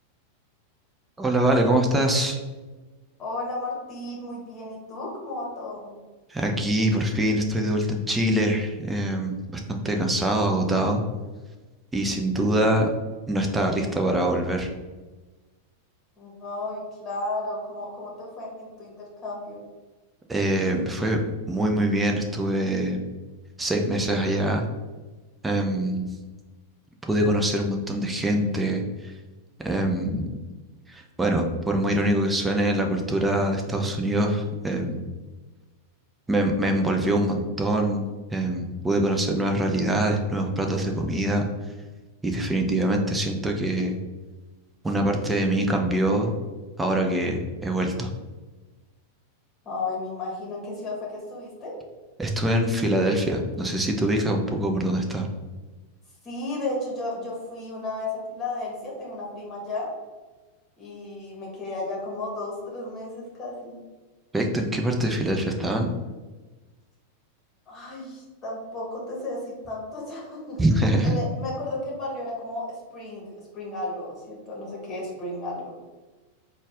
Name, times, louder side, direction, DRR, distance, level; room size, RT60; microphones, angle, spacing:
voice 1, 1.2-2.4 6.3-11.0 11.9-12.9 13.3-14.7 20.3-21.2 21.5-23.0 23.6-24.6 25.4-26.1 27.1-29.1 29.6-30.3 30.9-35.0 36.3-38.0 38.3-41.4 42.2-43.9 44.8-46.3 46.8-48.1 52.2-55.3 64.3-65.9 70.6-71.2, right 1 dB, 10° right, 2 dB, 0.5 m, -24 dB
voice 2, 3.2-5.9 16.2-19.6 49.6-51.7 56.2-59.9 60.8-63.8 67.7-70.6 71.0-73.3 73.5-75.8, left 2 dB, 25° left, -3 dB, 1.4 m, -33 dB
4.0 x 2.4 x 3.4 m, 1.2 s
figure-of-eight pair, 90°, 0 cm